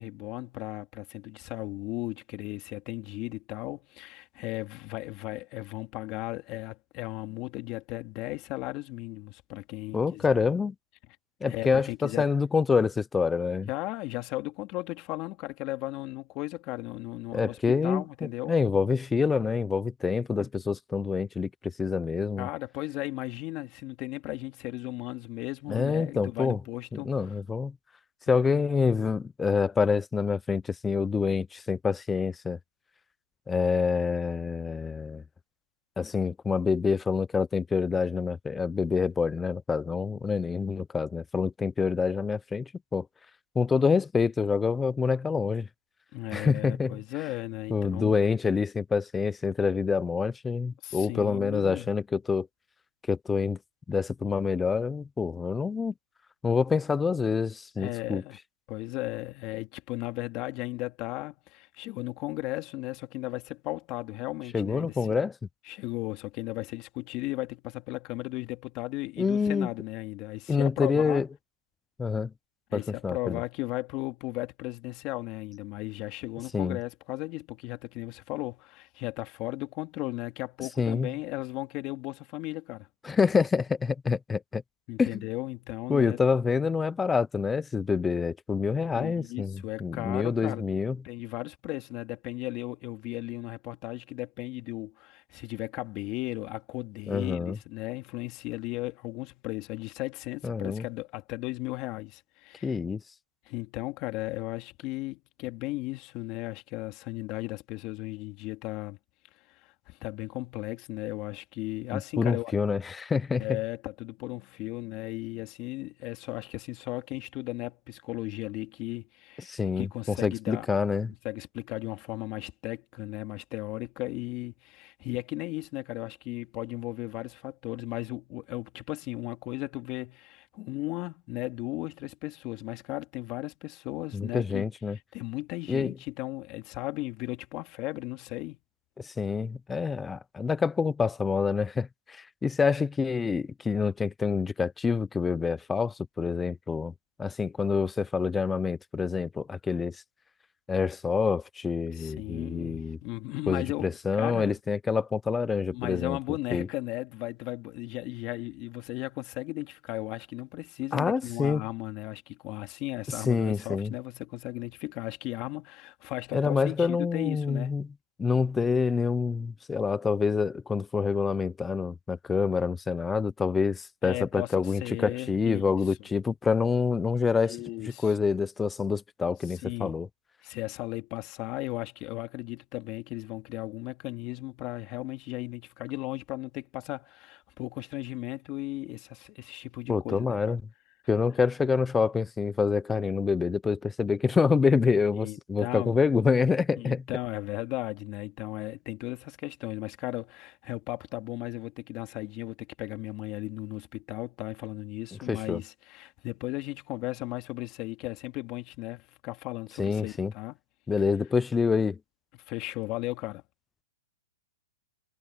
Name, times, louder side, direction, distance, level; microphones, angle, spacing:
voice 1, 0.0-10.3 11.4-12.3 13.7-18.6 22.4-27.1 46.1-48.1 50.8-51.9 57.8-58.4 58.7-65.1 65.6-71.2 72.7-82.9 84.9-86.2 88.9-90.6 91.0-102.8 103.5-109.0 109.5-112.6 113.4-120.7 121.2-138.6 151.9-154.5 155.7-167.7 174.0-175.6 177.5-178.1 179.6-179.9 180.4-190.6 195.2-196.0 196.8-210.6 212.5-213.4, left 20 dB, 35° left, 2.3 m, -36 dB
voice 2, 9.9-10.7 11.4-13.7 17.3-18.0 18.5-22.5 25.7-26.6 26.9-27.7 28.3-32.6 33.5-35.2 36.0-43.1 43.6-45.7 46.3-47.0 47.7-52.5 53.1-53.6 53.9-55.9 56.4-58.2 64.5-65.4 69.2-69.7 70.5-71.3 72.0-72.3 72.7-73.4 76.5-76.8 80.8-81.1 83.0-84.6 85.0-85.2 85.9-91.0 97.1-97.6 100.4-100.8 102.6-103.0 111.9-113.5 119.5-119.9 120.2-121.1 134.1-135.0 135.7-135.9 139.0-146.9 147.2-150.0 150.7-153.0 153.5-156.2 156.5-156.7 160.9-161.6 163.3-163.9 166.3-167.9 168.2-177.6 177.8-180.1 189.9-190.6 191.1-197.0 205.3-205.6 209.8-210.3 210.9-212.0, left 5 dB, 10° left, 0.4 m, -27 dB
hypercardioid pair, 145°, 0 cm